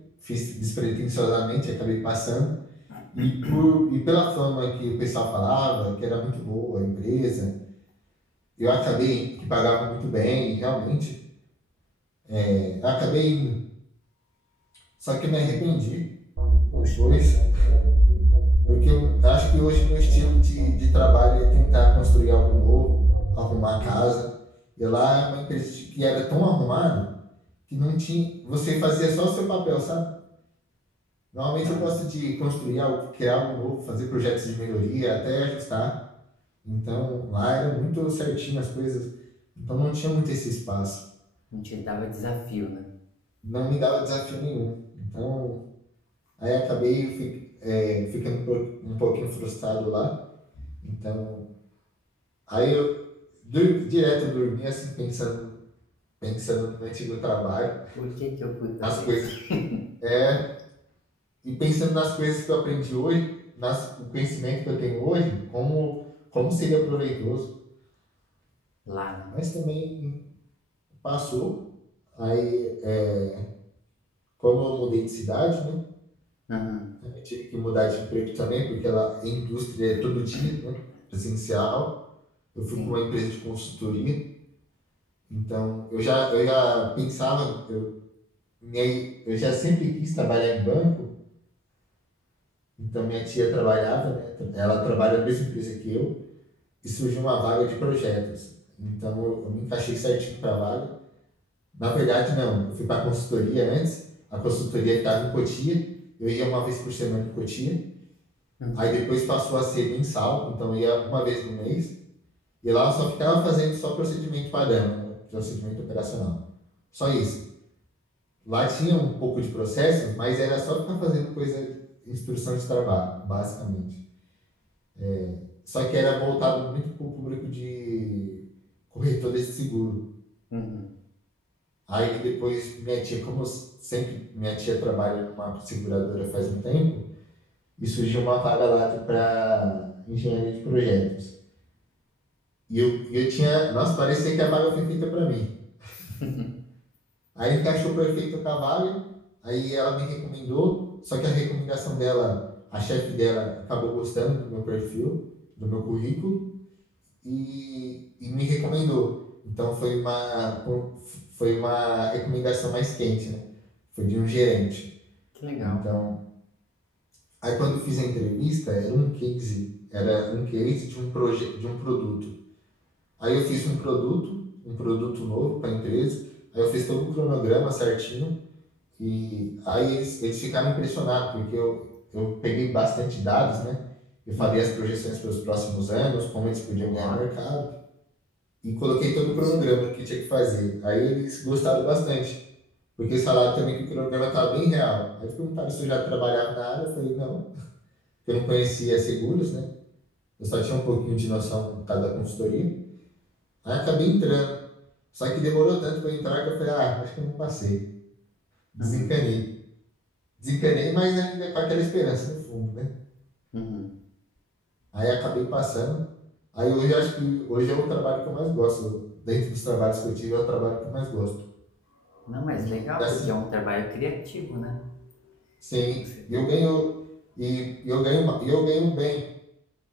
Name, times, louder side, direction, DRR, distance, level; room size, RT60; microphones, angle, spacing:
voice 1, 0.2-2.5 3.1-7.5 8.6-11.1 12.3-13.5 15.0-16.0 16.8-17.7 18.7-22.9 23.3-24.3 24.8-27.0 27.7-30.1 31.3-35.9 36.6-39.0 39.6-41.0 43.4-44.7 45.0-45.6 46.4-47.1 47.6-50.1 50.8-51.4 52.5-52.9 53.4-55.5 56.2-57.9 58.8-59.3 60.0-60.4 61.4-63.2 63.5-65.9 66.3-67.4 69.3-70.1 71.0-71.5 72.2-73.4 74.4-75.7 77.0-80.7 81.1-81.8 82.6-84.1 85.3-87.8 88.6-91.0 92.8-96.1 96.8-98.3 98.8-100.9 101.8-102.6 102.9-104.0 104.3-105.8 106.2-107.7 108.7-111.9 112.6-116.3 116.9-117.3 118.5-121.7 122.0-123.8 125.0-125.4 125.7-128.4 128.9-129.9 131.9-133.6 133.8-137.0 137.8-141.0 142.7-145.4 145.8-146.1 147.4-148.9 149.4-150.7 151.0-152.3 152.7-155.1 155.6-156.4 157.2-157.9 158.2-159.1 159.6-160.8 161.4-163.4 164.0-164.8 165.6-166.1 167.4-169.6 169.9-172.2 173.2-174.3 174.6-176.1 176.5-178.3 179.0-181.7 182.1-183.8 184.3-187.6 188.6-192.3 193.0-197.4 198.3-199.6 200.4-202.7 203.6-204.5 205.2-207.7 208.7-209.4 210.4-212.9 214.9-216.0 216.5-219.0 219.2-221.3 222.5-223.1 225.6-226.0 226.3-226.8 227.4-229.2, equal, 15° left, -7 dB, 0.7 m, -25 dB
voice 2, 2.9-3.7 15.4-15.7 16.7-17.3 31.6-31.9 41.5-42.8 57.9-59.9 60.3-60.4 68.9-69.3 76.5-76.9 80.3-80.5 82.7-82.9 108.6-108.9 130.5-130.9 145.9-146.6 165.4-165.9 184.4-184.7 186.8-187.2 189.6-189.8 208.8-209.1 213.5-213.9 222.1-224.9 226.0-226.1, left 3 dB, 70° left, 3 dB, 0.5 m, -32 dB
sound 1, 16.4-24.0, right 1 dB, 85° right, 0.5 m, -18 dB
3.4 x 2.2 x 2.2 m, 0.72 s
head